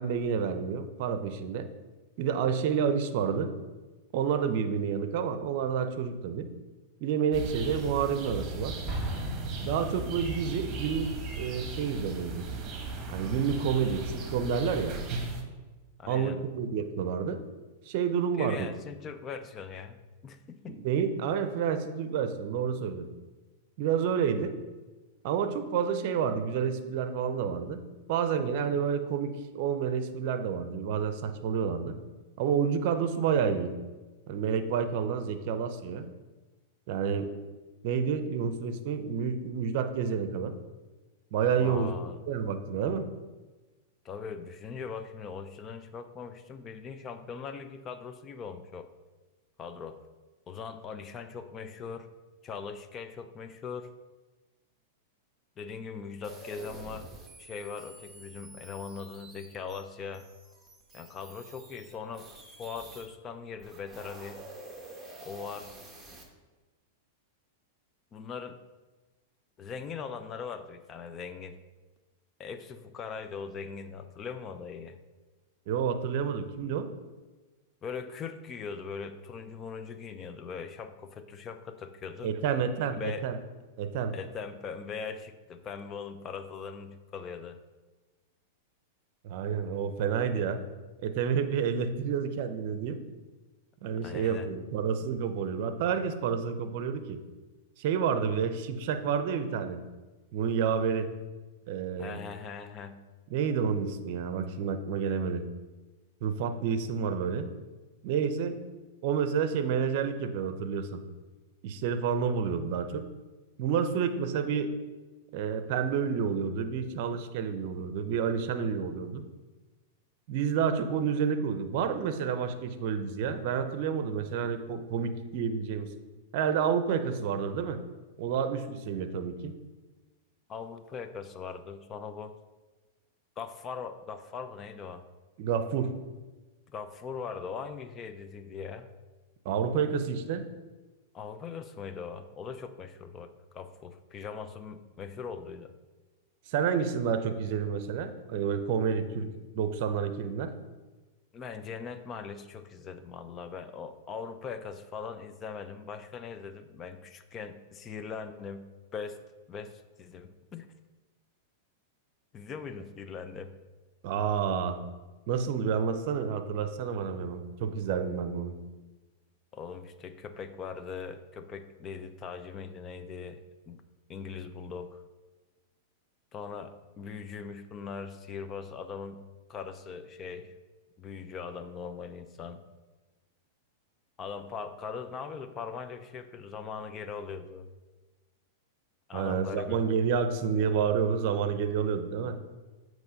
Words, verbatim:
yine vermiyor. Para peşinde. Bir de Ayşe ile Alice vardı. Onlar da birbirine yanık ama onlar daha çocuk tabii. Bir de Menekşe ile Muharrem'in arası var. Daha çok böyle dizi, günlük e, şey izlediğimiz. Yani günlük komedi, sitcom derler ya. Anlık yapıyorlardı. Şey durum vardı. Friends'in Türk versiyonu ya. Değil. Aynen Friends'in Türk versiyonu. Doğru söyledin. Biraz öyleydi. Ama çok fazla şey vardı. Güzel espriler falan da vardı. Bazen gene hani böyle komik olmayan espriler de vardı. Bazen saçmalıyorlardı. Ama oyuncu kadrosu bayağı iyi. Yani Melek Baykal'dan Zeki Alasya'ya. Yani neydi Yunus'un ismi? Mü Müjdat Gezen'e kadar. Bayağı iyi oyuncu. Yani baktın değil mi? Tabii düşününce bak şimdi o açıdan hiç bakmamıştım. Bildiğin Şampiyonlar Ligi kadrosu gibi olmuş o kadro. O zaman Alişan çok meşhur. Çağla Şikel çok meşhur. Dediğim gibi Müjdat Gezen var. Şey var öteki bizim elemanın adını Zeki Alasya. Yani kadro çok iyi. Sonra Fuat Özkan girdi. Beter Ali. O var. Bunların zengin olanları vardı bir tane zengin. Hepsi fukaraydı o zengin. Hatırlıyor musun o dayıyı? Yok hatırlayamadım. Kimdi o? Böyle kürk giyiyordu. Böyle turuncu moruncu giyiniyordu. Böyle şapka, fötür şapka takıyordu. Etem etem Be etem. Etem. Etem pembe yaşıktı. Pembe onun parasalarını kalıyordu. Aynen o fenaydı ya. Etem'i bir ellettiriyordu kendini diyeyim. Hani şey yapıyordu. Parasını koparıyordu. Hatta herkes parasını koparıyordu ki. Şey vardı bile. Şipşak vardı ya bir tane. Bunun yaveri. Ee, neydi onun ismi ya? Bak şimdi aklıma gelemedi. Rıfat diye isim var böyle. Neyse o mesela şey menajerlik yapıyor hatırlıyorsan. İşleri falan o buluyordu daha çok. Bunlar sürekli mesela bir e, Pembe ünlü oluyordu, bir Çağla Şikel ünlü oluyordu, bir Alişan ünlü oluyordu. Dizi daha çok onun üzerine kuruldu. Var mı mesela başka hiç böyle dizi ya? Ben hatırlayamadım mesela hani komik diyebileceğimiz. Herhalde Avrupa Yakası vardır değil mi? O daha üst bir seviye tabii ki. Avrupa Yakası vardı. Sonra bu Gaffar, Gaffar mı neydi o? Gaffur. Gaffur vardı. O hangi şey diziydi ya? Avrupa Yakası işte. Avrupa Yakası mıydı o? O da çok meşhurdu bak. Gaffur. Pijaması meşhur olduydu. Sen hangisini daha çok izledin mesela? Hani böyle komedi, Türk, doksanlar, iki binler. Ben Cennet Mahallesi çok izledim vallahi. Ben o Avrupa Yakası falan izlemedim. Başka ne izledim? Ben küçükken Sihirli Annem, Best, Best dizim. İzliyor muydun Sihirli Annem? Aa, nasıl bir anlatsana, hatırlatsana bana Memo. Çok izlerdim ben bunu. Oğlum işte köpek vardı. Köpek neydi? Taci miydi neydi? İngiliz Bulldog. Sonra büyücüymüş bunlar. Sihirbaz adamın karısı şey. Büyücü adam, normal insan. Adam par karı ne yapıyordu? Parmağıyla bir şey yapıyordu. Zamanı geri alıyordu. Ha, zaman geriye aksın diye bağırıyordu. Zamanı geri alıyordu değil mi?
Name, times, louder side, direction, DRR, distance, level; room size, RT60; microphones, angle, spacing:
voice 1, 0.0-1.7 2.2-3.5 4.1-6.5 7.0-8.8 9.6-12.5 13.1-15.0 16.1-17.4 17.9-18.7 20.7-23.1 23.8-24.6 25.2-27.8 28.1-32.0 32.4-33.7 34.3-36.1 36.9-37.3 37.8-40.5 41.3-41.9 42.3-43.1 75.7-76.9 82.2-83.4 83.8-84.1 89.2-90.6 91.0-93.0 93.8-97.2 97.8-99.8 100.3-101.1 101.7-102.2 103.3-105.5 106.2-107.5 108.0-108.6 109.0-111.0 111.6-113.1 113.6-114.7 115.3-119.2 120.3-125.9 126.3-127.8 128.2-129.6 135.4-136.0 139.4-140.5 146.5-149.3 149.5-150.5 164.0-164.8 165.3-168.6 189.1-192.4, right 7 dB, 55° right, 10 dB, 0.6 m, -29 dB
sound 1, 7.3-15.4, right 3 dB, 35° right, 1.1 m, -37 dB
Explosion, 8.9-10.7, equal, 10° left, 2.0 m, -36 dB
voice 2, 16.0-16.4 18.4-20.8 41.6-42.2 44.0-48.9 49.6-50.0 50.5-52.1 52.4-53.9 55.6-57.1 57.4-60.3 60.9-62.3 62.6-64.4 65.2-65.7 68.1-68.6 69.6-71.6 72.4-75.0 77.8-82.3 82.8-83.3 84.1-87.6 94.0-94.5 102.0-103.0 130.5-132.3 133.4-135.0 136.7-138.9 141.1-145.7 151.3-158.6 158.9-159.2 159.5-160.7 162.3-163.5 169.5-173.8 174.1-175.0 176.3-179.2 179.5-180.5 181.0-182.6 184.2-187.7 189.1-189.8, left 6 dB, 30° left, 9 dB, 0.5 m, -40 dB
sound 2, 56.2-63.1 63.5-66.2, right 2 dB, 5° right, 1.3 m, -49 dB
7.8 x 3.0 x 5.2 m, 1.2 s
hypercardioid pair, 110°, 0 cm